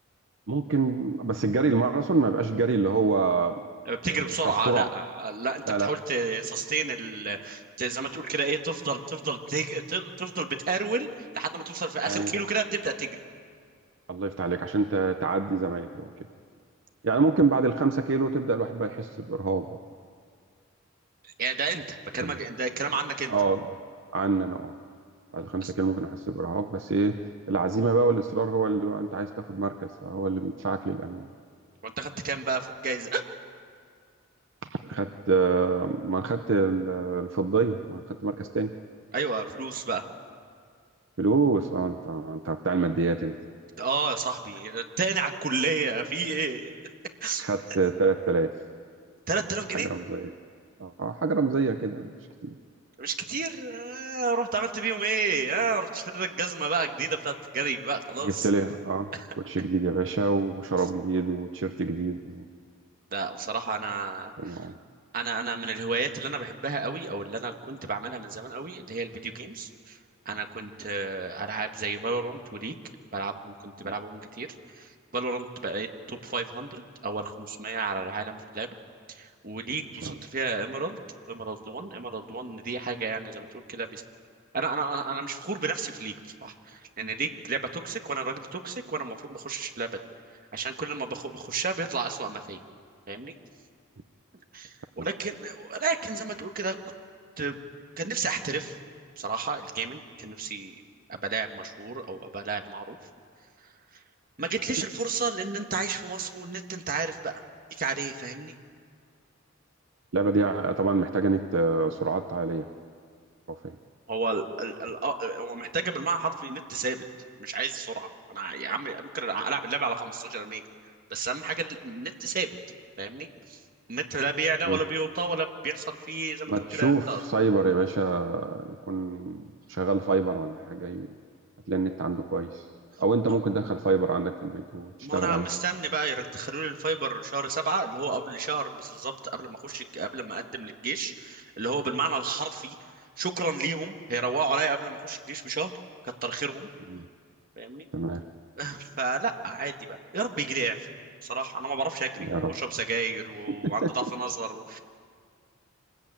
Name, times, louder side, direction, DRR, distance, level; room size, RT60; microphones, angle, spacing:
voice 1, 0.5-3.7 4.4-4.9 5.7-5.9 12.1-12.3 14.1-16.1 17.0-19.7 22.2-22.4 23.3-23.6 24.1-24.7 25.3-27.2 27.5-31.3 34.9-38.7 41.2-43.4 47.4-48.5 49.7-50.3 50.8-52.1 52.4-52.5 58.2-59.1 59.4-62.4 64.4-64.8 73.8-73.9 80.0-80.2 95.0-95.1 110.1-112.7 113.5-113.8 124.7-124.8 126.5-131.1 131.7-132.7 133.0-135.4 146.9-147.0 147.9-148.2 152.2-152.5 153.6-153.9, right 4 dB, 65° right, 7 dB, 0.8 m, -26 dB
voice 2, 3.8-13.1 21.2-23.3 25.6-25.7 31.8-33.2 39.1-40.0 43.8-46.8 47.2-47.4 49.3-49.9 53.0-58.5 59.1-59.3 63.1-64.7 65.1-70.0 70.2-72.7 73.1-74.5 74.7-78.8 79.1-81.0 81.3-84.0 84.5-86.1 86.4-90.0 90.5-92.6 93.1-93.3 94.5-96.7 97.4-97.6 98.0-98.7 99.2-100.7 101.1-103.0 104.4-107.4 107.7-108.5 114.1-117.0 117.4-120.6 121.1-122.5 123.0-123.6 123.9-127.2 135.0-142.8 143.2-145.7 146.0-146.7 147.6-147.9 148.6-150.8 151.2-154.8, right 4 dB, 45° right, 5 dB, 1.6 m, -31 dB
25.5 x 20.0 x 9.0 m, 2.1 s
head